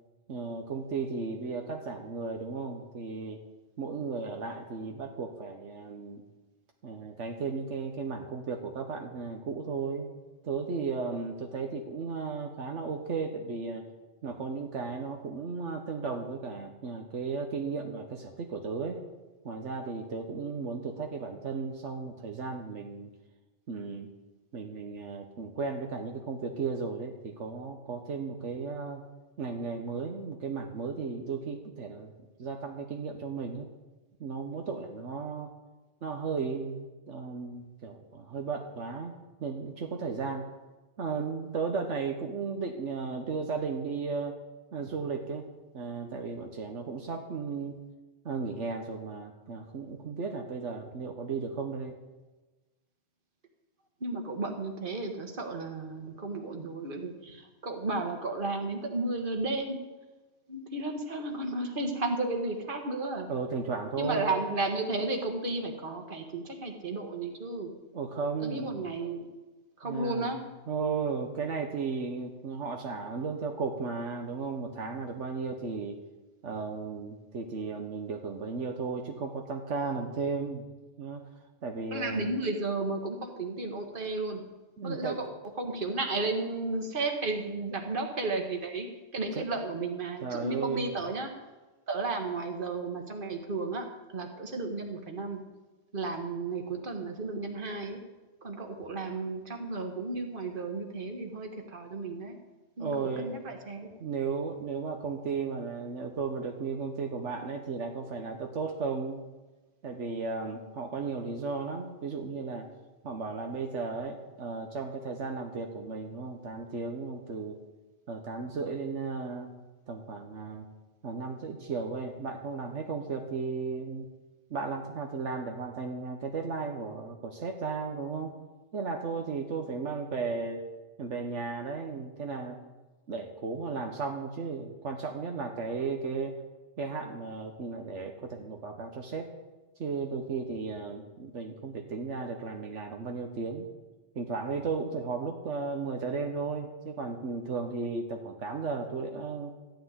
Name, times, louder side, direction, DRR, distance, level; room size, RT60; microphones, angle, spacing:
voice 1, 0.3-3.4 3.8-6.2 6.8-10.1 10.4-13.8 14.2-19.0 19.4-23.1 23.7-24.1 24.5-29.0 29.4-32.1 32.4-33.7 34.2-35.5 36.0-40.5 41.0-44.4 44.7-45.5 45.7-47.8 48.2-51.9 63.3-64.3 67.9-68.8 69.8-70.4 70.7-76.0 76.4-80.6 81.0-81.3 81.6-82.3 84.8-85.2 89.3-89.4 90.2-91.0 102.8-103.4 104.0-109.2 109.8-112.7 113.0-117.6 118.1-119.5 119.9-120.7 121.0-124.1 124.5-128.4 128.7-130.6 131.0-132.6 133.1-136.4 136.8-139.3 139.8-143.7 144.1-149.5, right 4 dB, 75° right, 3 dB, 1.4 m, -35 dB
voice 2, 54.0-59.8 60.5-63.3 64.0-67.7 68.4-69.3 69.8-70.4 81.9-84.4 84.8-85.3 85.6-88.9 89.1-91.3 91.9-93.9 94.1-95.4 95.9-98.0 98.4-102.4 102.8-103.9, right 3 dB, 45° right, 3 dB, 1.9 m, -33 dB
13.5 x 6.7 x 9.6 m, 1.2 s
omnidirectional pair, 1.2 m